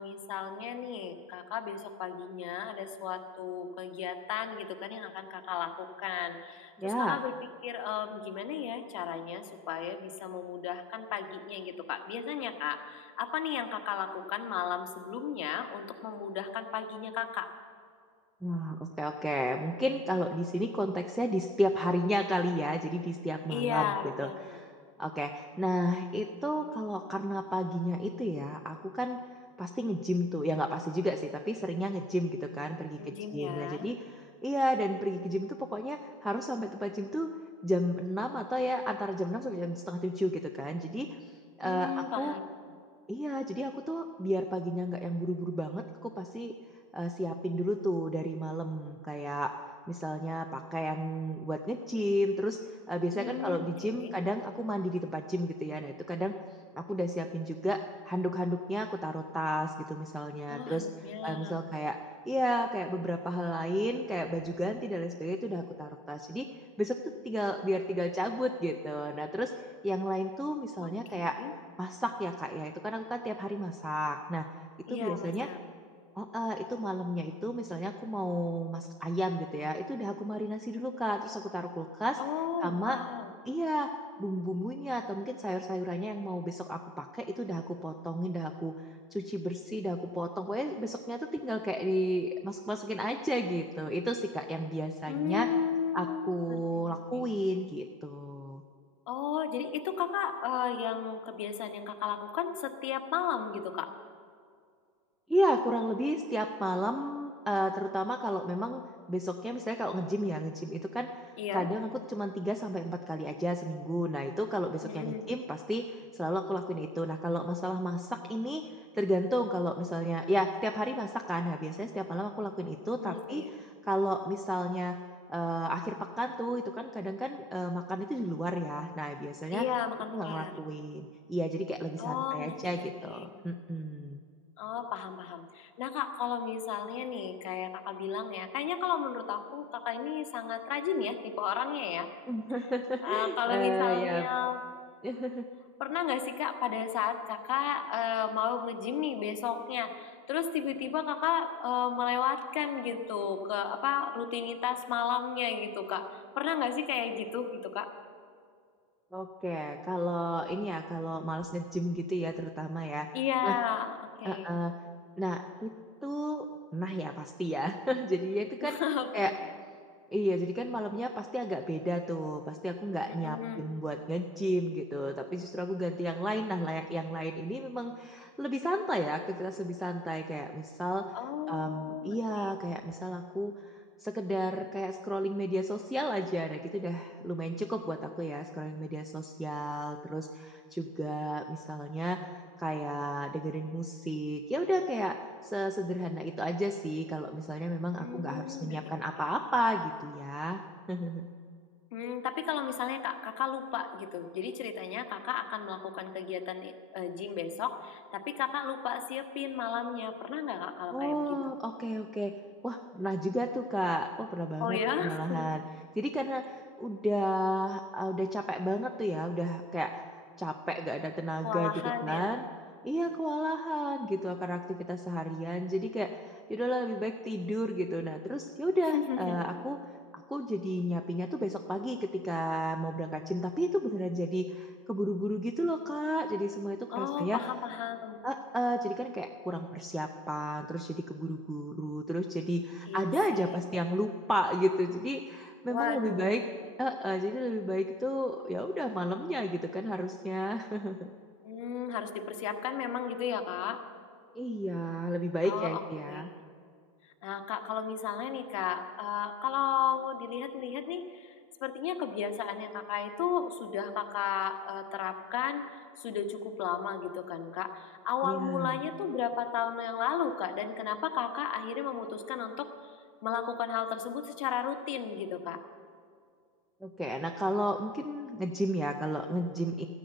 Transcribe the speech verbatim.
Misalnya nih, Kakak besok paginya ada suatu kegiatan gitu kan yang akan Kakak lakukan. Terus Kakak Ya, berpikir, mmm, gimana ya caranya supaya bisa memudahkan paginya gitu, Kak. Biasanya, Kak, apa nih yang Kakak lakukan malam sebelumnya untuk memudahkan paginya Kakak? wah, oke oke. Mungkin kalau di sini konteksnya di setiap harinya kali ya, jadi di setiap Iya, malam gitu. betul. Oke. Nah, itu kalau karena paginya itu ya, aku kan pasti nge-gym tuh, ya nggak pasti juga sih, tapi seringnya nge-gym gitu kan, pergi ke Nge-gym gym. Nah, ya? jadi iya, dan pergi ke gym tuh pokoknya harus sampai tempat gym tuh jam enam atau ya antara jam enam sampai jam setengah tujuh gitu kan. Jadi, eee, Mmm, aku paham. iya, jadi aku tuh biar paginya nggak yang buru-buru banget, aku pasti, eee, siapin dulu tuh dari malam. Kayak misalnya pakaian buat nge-gym, terus, eee, biasanya kan Mmm, kalau di oke. gym kadang aku mandi di tempat gym gitu ya. Nah itu kadang aku udah siapin juga handuk-handuknya aku taruh tas gitu misalnya. Oh, Terus, handuknya. eee, misal kayak iya, kayak beberapa hal lain, kayak baju ganti dan lain sebagainya itu udah aku taruh tas. Jadi besok tuh tinggal biar tinggal cabut gitu. Nah terus yang lain tuh misalnya Oke. kayak masak ya, Kak, ya, itu kan aku kan tiap hari masak. Nah, itu Iya, biasanya masak. heeh, itu malamnya itu misalnya aku mau masak ayam gitu ya, itu udah aku marinasi dulu, Kak, terus aku taruh kulkas Oh, sama wow. iya, bumbu-bumbunya atau mungkin sayur-sayurannya yang mau besok aku pakai itu udah aku potongin, udah aku cuci bersih, udah aku potong, pokoknya besoknya tuh tinggal kayak dimasuk-masukin aja gitu. Itu sih, Kak, yang biasanya aku Mmm, ngerti ngerti. lakuin gitu. Oh, jadi itu Kakak, eee, yang kebiasaan yang Kakak lakukan setiap malam gitu, Kak? Iya, kurang lebih setiap malam, eee, terutama kalau memang besoknya misalnya kalau nge-gym ya, nge-gym itu kan Iya? kadang aku cuman tiga sampai empat kali aja seminggu. Nah, itu kalau besoknya Mhm. nge-gym pasti selalu aku lakuin itu. Nah, kalau masalah masak ini tergantung kalau misalnya ya setiap hari masak kan, nah biasanya setiap malam aku lakuin itu, tapi Oke. kalau misalnya, eee, akhir pekan tuh itu kan kadang kan, eee, makan itu di luar ya. Nah, biasanya Iya, makan aku nggak luar. ngelakuin. Iya, jadi kayak lebih Oh, santai aja ngerti gitu. ngerti. Mhm. Oh, paham paham. Nah, Kak, kalau misalnya nih kayak Kakak bilang ya, kayaknya kalau menurut aku Kakak ini sangat rajin ya tipe orangnya ya. Eee, kalau Eee, ya. misalnya pernah nggak sih, Kak, pada saat Kakak, eee, mau nge-gym nih besoknya, terus tiba-tiba Kakak, eee, melewatkan gitu ke apa, rutinitas malamnya gitu, Kak. Pernah nggak sih kayak gitu, gitu, Kak? Oke, kalau ini ya, kalau males nge-gym gitu ya terutama ya. Iya, Nah oke. heeh. Nah itu pernah ya pasti ya. Jadinya itu kan Oke kayak oke. iya, jadi kan malamnya pasti agak beda tuh, pasti aku nggak nyiapin Mhm. buat nge-gym gitu, tapi justru aku ganti yang lain. Nah, laya yang lain ini memang lebih santai ya, aktivitas lebih santai kayak misal, mmm, Oh, iya, ngerti. kayak misal aku sekedar kayak scrolling media sosial aja, nah gitu udah lumayan cukup buat aku ya, scrolling media sosial, terus juga misalnya kayak dengerin musik, ya udah kayak sesederhana itu aja sih kalau misalnya memang aku nggak harus Mmm, ngerti menyiapkan ngerti. apa-apa gitu ya. Mmm, tapi kalau misalnya Kak, Kakak lupa gitu, jadi ceritanya Kakak akan melakukan kegiatan i eee, gym besok, tapi Kakak lupa siapin malamnya, pernah nggak Kak, kalau kayak begitu? Oh, oke oke. Wah, pernah juga tuh, Kak. Wah, pernah Oh banget tuh ya? malahan. Jadi karena udah eee, udah capek banget tuh ya, udah kayak capek gak ada tenaga gitu Kewalahan ya? kan. Iya, kewalahan gitu karena aktivitas seharian. Jadi kayak, ya udahlah lebih baik tidur gitu. Nah, terus ya udah, eee, aku aku jadi nyiapinnya tuh besok pagi ketika mau berangkat gym, tapi itu beneran jadi keburu-buru gitu loh, Kak. Jadi semua itu Oh, rasanya paham paham. heeh, jadi kan kayak kurang persiapan, terus jadi keburu-buru, terus jadi Iya ada aja sih. pasti yang lupa gitu. Jadi memang lebih Waduh. baik heeh, jadi lebih baik itu ya udah malamnya gitu kan harusnya. Mmm, harus dipersiapkan memang gitu ya, Kak? Iya, lebih baik Oh, ya itu ya. oke. Nah, Kak, kalau misalnya nih, Kak, eee, kalau dilihat-lihat nih, sepertinya kebiasaan yang Kakak itu sudah Kakak, eee, terapkan sudah cukup lama gitu kan, Kak. Awal Iya. mulanya tuh berapa tahun yang lalu, Kak? Dan kenapa Kakak akhirnya memutuskan untuk melakukan hal tersebut secara rutin gitu, Kak? Oke, nah kalau mungkin nge-gym ya, kalau nge-gym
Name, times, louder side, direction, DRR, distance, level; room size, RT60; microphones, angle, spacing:
voice 1, 0.0-7.3 7.6-17.5 23.5-24.6 33.0-33.9 41.6-42.4 53.1-54.2 60.5-61.6 70.8-71.5 74.9-75.6 82.2-83.3 95.1-97.3 99.1-103.9 111.4-111.7 114.8-115.2 123.0-123.5 129.5-130.6 132.0-133.3 134.6-142.1 143.0-144.6 145.8-156.0 156.4-157.9 163.1-164.6 168.6-169.3 173.1-173.7 181.1-182.5 198.0-199.0 201.9-211.2 214.6-215.5 221.4-222.4 228.9-229.4 236.9-238.2 242.9-243.6 245.7-246.3 251.4-253.8 255.4-256.3 257.2-261.3 261.6-265.6 266.0-272.7 273.2-275.6, left 9 dB, 60° left, 6 dB, 1.3 m, -34 dB
voice 2, 6.8-7.2 18.4-23.9 24.2-24.7 25.0-29.2 29.6-37.3 37.6-42.3 43.1-46.5 46.9-49.5 49.9-56.4 56.8-66.5 66.8-71.4 71.8-74.5 74.8-75.5 76.2-82.2 82.6-83.0 83.5-83.9 84.2-95.5 95.9-98.6 105.3-108.8 109.1-118.6 118.9-125.0 125.3-129.6 130.1-134.2 142.3-144.3 145.0-145.4 159.1-163.1 163.4-163.5 164.2-164.8 165.2-165.7 166.0-166.5 166.7-168.8 169.1-169.3 170.1-181.2 181.5-195.2 195.4-200.6 200.9-201.3 210.9-212.3 212.6-215.6 215.9-221.7 222.0-222.4 222.8-229.8 230.1-237.4 238.2-246.4 246.8-251.1 254.3-256.3 268.2-268.8 276.8-279.9, equal, ahead, 5 dB, 0.4 m, -33 dB
14.0 x 10.0 x 7.8 m, 2.2 s
supercardioid pair, 155°, 18 cm